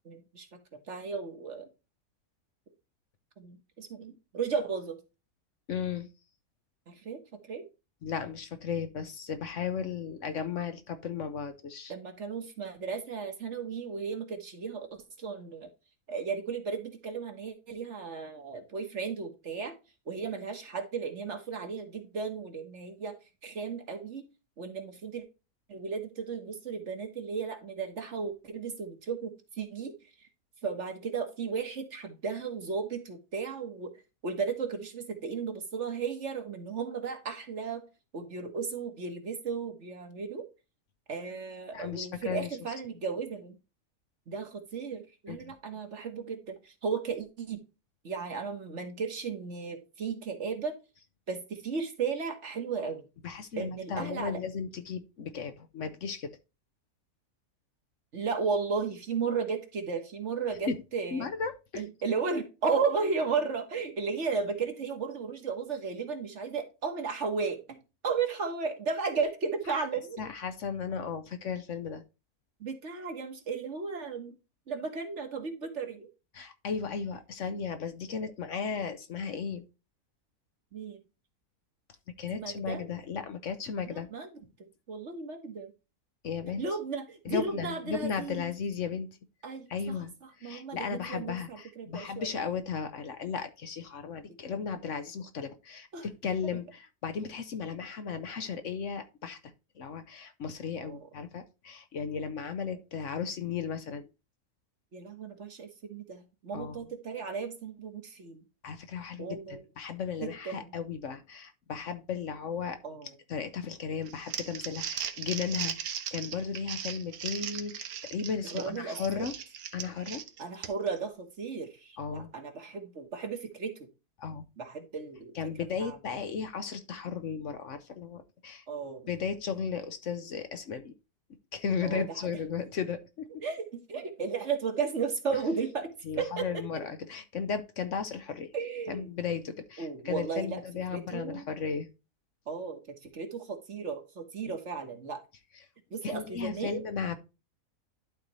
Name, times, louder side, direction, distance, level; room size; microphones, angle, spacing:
voice 1, 0.0-0.5 0.9-1.7 3.4-5.0 6.9-7.2 7.5-7.6 11.9-15.7 16.1-19.7 20.1-23.2 23.4-24.3 24.6-25.2 25.7-29.9 30.6-33.9 34.2-37.8 38.1-40.4 41.1-43.6 44.3-47.6 48.0-50.7 51.3-53.0 53.6-54.4 58.1-61.3 61.7-67.8 68.0-70.2 72.6-74.3 74.7-76.1 80.7-81.0 82.2-82.8 83.9-84.3 84.6-85.7 86.6-88.5 89.4-90.0 90.4-92.4 95.9-96.1 100.8-101.0 104.9-108.4 109.2-109.6 110.2-110.7 112.8-113.2 118.4-119.3 120.4-123.9 124.6-125.3 125.8-126.2 128.7-129.0 131.8-132.0 133.4-135.9 136.2-136.5 138.5-139.1 139.8-140.6 140.9-141.4 142.5-145.2 145.9-146.8, right 5 dB, 55° right, 1.6 m, -35 dB
voice 2, 5.7-6.1 8.0-11.9 41.7-42.5 45.3-45.5 53.2-56.3 60.7-60.8 61.1-61.8 69.7-69.8 70.2-72.0 76.3-79.6 82.2-84.1 86.2-86.6 87.2-89.1 89.7-104.1 106.5-106.8 108.6-112.8 113.3-119.4 119.7-120.2 122.0-122.3 124.2-124.4 125.3-128.6 129.1-130.9 131.5-133.3 136.1-138.5 138.9-141.9 145.5-145.7 146.0-147.2, left 6 dB, 60° left, 1.1 m, -35 dB
Crumpling crinkling, 114.1-121.0, right 9 dB, 80° right, 1.3 m, -38 dB
11.5 x 4.1 x 3.1 m
omnidirectional pair, 1.5 m